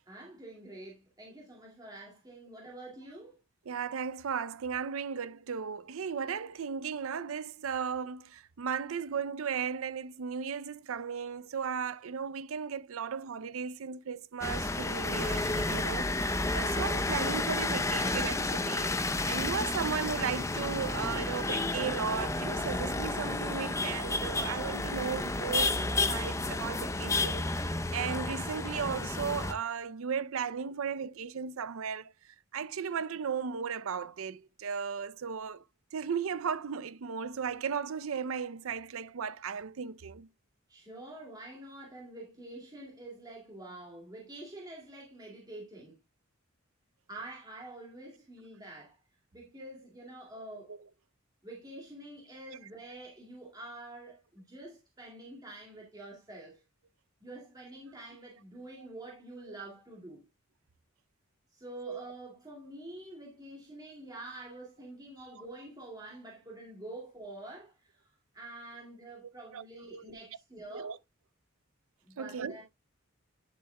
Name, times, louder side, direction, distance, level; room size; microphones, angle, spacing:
voice 1, 0.1-3.4 40.7-46.0 47.1-49.0 49.3-50.7 51.4-56.6 57.2-60.3 61.5-68.1 68.3-70.9 72.0-72.6, right 2 dB, 20° right, 2.2 m, -47 dB
voice 2, 3.7-35.6 35.9-40.3 50.7-50.8 61.9-62.0 69.5-70.2 70.7-71.0 72.2-72.6, right 6 dB, 80° right, 0.5 m, -36 dB
sound 1, 14.4-29.5, left 2 dB, 15° left, 0.7 m, -31 dB
10.5 x 7.1 x 2.2 m
head